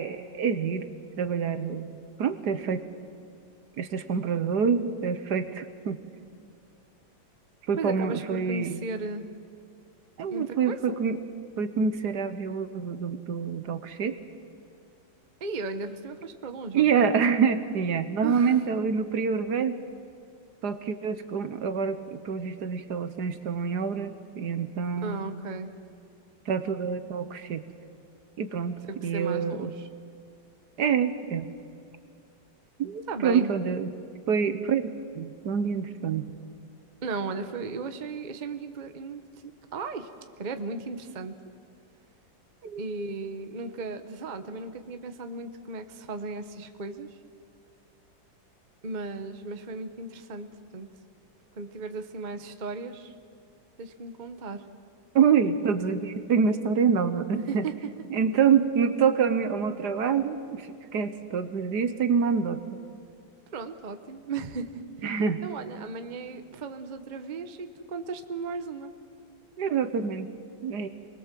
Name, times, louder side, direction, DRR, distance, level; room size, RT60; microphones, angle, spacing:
voice 1, 0.0-2.9 3.8-6.0 7.7-8.8 10.2-11.2 11.6-14.2 16.7-19.8 20.6-25.2 26.5-27.6 28.4-28.8 29.0-29.7 30.8-31.5 32.8-33.9 34.3-36.2 42.6-42.8 55.1-57.7 58.1-62.8 65.0-65.4 69.6-70.3 70.6-70.9, right 6 dB, 65° right, 10 dB, 1.5 m, -26 dB
voice 2, 7.7-9.2 10.3-10.8 15.4-17.1 18.2-18.6 25.0-25.7 28.9-29.7 33.1-33.5 37.0-40.1 40.4-41.4 42.8-47.1 48.8-50.9 51.6-53.1 53.8-54.7 57.5-57.7 63.5-64.8 65.4-68.9, right 4 dB, 30° right, 8 dB, 1.0 m, -36 dB
27.5 x 21.0 x 7.5 m, 2.4 s
omnidirectional pair, 2.0 m